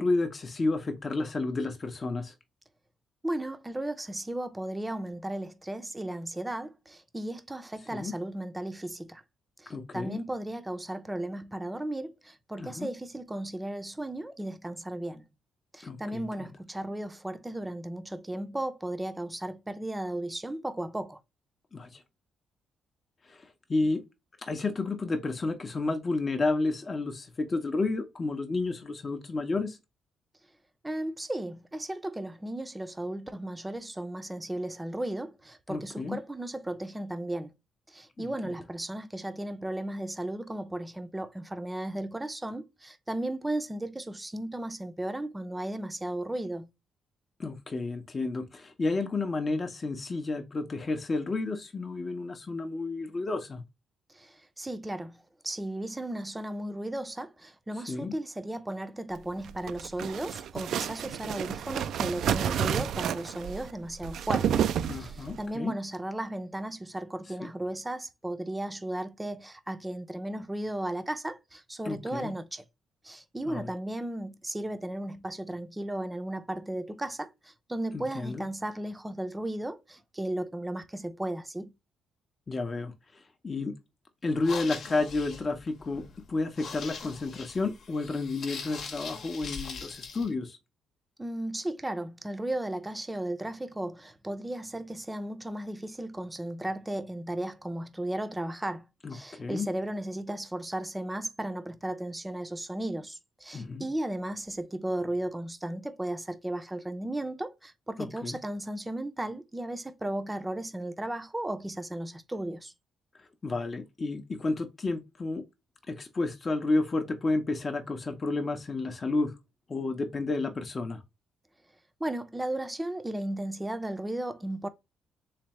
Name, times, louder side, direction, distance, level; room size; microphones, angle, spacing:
voice 1, 0.0-2.3 7.9-8.1 9.7-10.2 12.6-12.9 15.8-16.5 21.7-22.0 23.2-24.0 24.4-29.8 35.7-36.2 38.2-38.3 47.4-53.6 57.8-58.1 64.8-65.7 71.8-72.3 73.4-73.7 77.9-78.4 82.5-83.7 84.2-90.6 99.0-99.7 103.5-103.9 108.0-108.4 113.2-115.4 115.9-119.3 119.7-121.0, left 3 dB, 35° left, 0.7 m, -31 dB
voice 2, 3.2-9.2 9.6-15.2 15.7-21.2 30.8-37.5 37.9-46.7 54.1-55.2 55.4-64.7 64.9-72.6 73.0-81.7 91.2-98.8 99.1-112.7 122.0-124.7, right 1 dB, 10° right, 0.5 m, -35 dB
sound 1, 59.4-65.4, right 9 dB, 70° right, 0.3 m, -30 dB
sound 2, 84.3-90.3, left 5 dB, 65° left, 0.9 m, -41 dB
3.4 x 3.3 x 2.9 m
cardioid pair, 90°, 0 cm